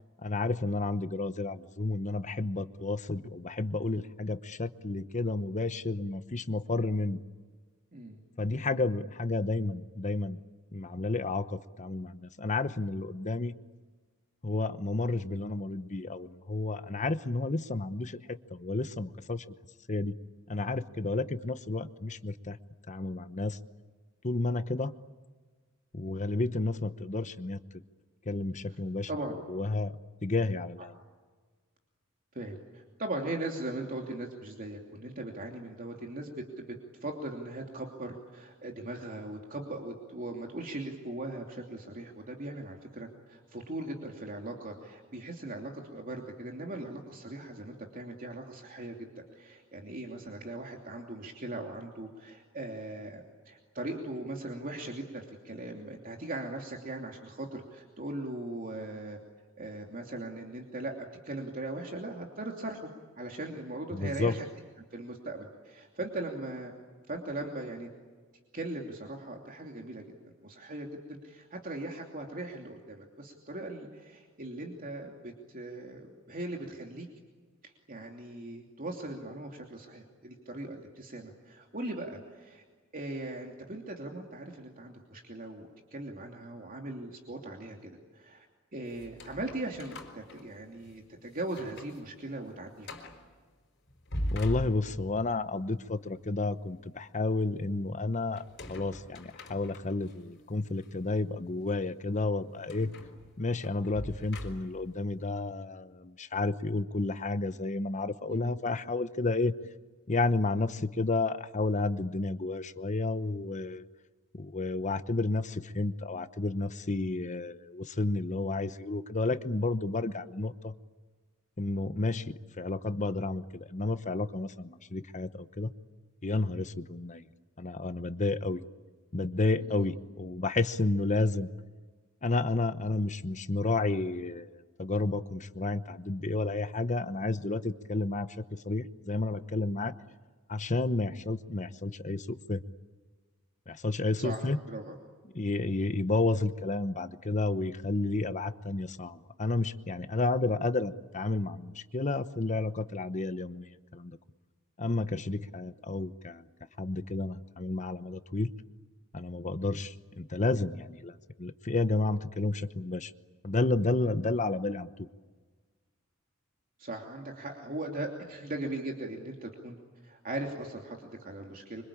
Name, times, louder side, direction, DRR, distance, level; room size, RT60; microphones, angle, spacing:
voice 1, 0.2-7.2 8.4-10.4 10.7-13.6 14.4-19.4 19.9-20.2 20.5-22.6 22.9-23.6 24.2-25.0 25.9-27.6 28.3-29.1 29.5-30.0 30.2-30.9 63.9-64.3 94.3-98.4 98.7-102.9 103.4-109.5 110.1-113.8 114.3-120.7 121.6-125.7 126.2-127.2 127.6-128.6 129.1-131.5 132.2-134.5 134.8-139.9 140.5-142.6 143.7-144.6 145.3-154.2 154.8-156.4 156.8-158.5 159.1-163.1 163.4-165.1, left 2 dB, 35° left, 12 dB, 1.0 m, -31 dB
voice 2, 32.3-36.7 37.0-49.1 49.3-59.2 59.6-60.9 61.2-62.9 63.2-64.4 64.9-66.7 67.1-67.9 68.5-70.1 70.4-77.1 77.6-82.6 82.9-88.5 88.7-92.9 102.8-102.9 108.3-108.5 129.6-129.9 144.2-144.9 166.8-169.8 170.0-171.8, right 2 dB, 45° right, 1 dB, 2.9 m, -39 dB
sound 1, 89.0-91.0 91.4-92.0 92.3-92.4 92.8-93.2 93.9-95.2 98.4-100.1 100.8-100.9 102.7-104.9, equal, 55° left, 5.0 m, -41 dB
26.5 x 25.0 x 8.7 m, 1.4 s
head